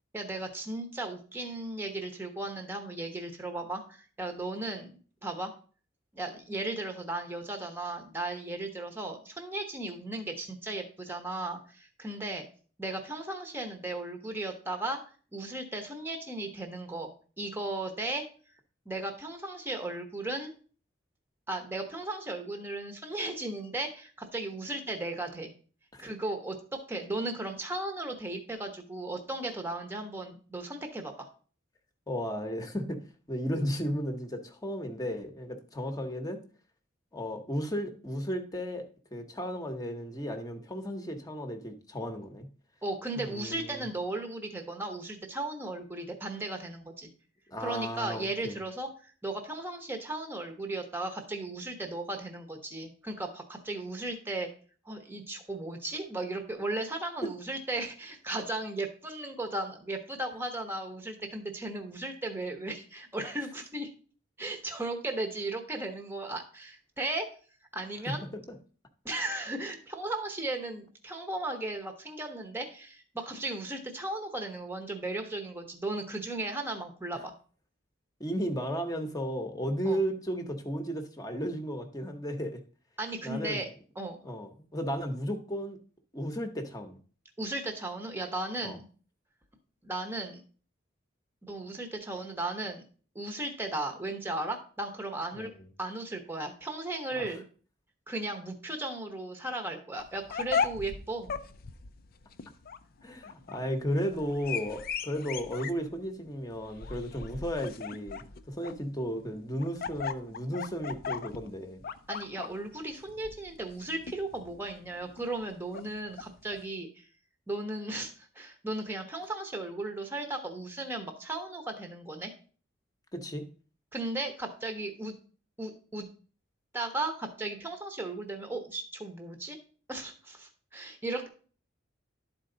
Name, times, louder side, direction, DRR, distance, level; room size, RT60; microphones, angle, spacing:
voice 1, 0.1-5.5 6.1-12.5 12.8-15.0 15.3-17.1 17.4-18.3 18.9-20.5 21.5-25.5 26.0-31.3 42.8-47.1 47.6-54.5 54.9-63.9 64.4-67.3 67.7-68.2 69.0-77.3 79.9-80.0 83.0-83.7 84.0-84.2 87.4-88.9 89.8-90.4 91.4-92.8 93.1-95.5 95.8-97.5 98.1-101.3 112.1-117.1 117.5-122.3 123.9-125.1 125.6-126.0 126.7-129.6 129.9-131.3, right 2 dB, 10° right, 4 dB, 0.9 m, -36 dB
voice 2, 32.1-33.0 33.3-36.4 37.1-38.8 39.1-42.5 43.2-43.9 47.5-48.6 68.1-68.2 78.2-82.6 83.2-83.6 84.2-85.8 86.1-87.0 88.6-88.8 95.3-95.5 97.2-97.3 103.0-111.8 123.1-123.5, equal, 20° left, 5 dB, 1.0 m, -34 dB
sound 1, 100.0-116.6, left 6 dB, 50° left, 0.5 m, -38 dB
11.5 x 4.4 x 3.8 m, 0.41 s
head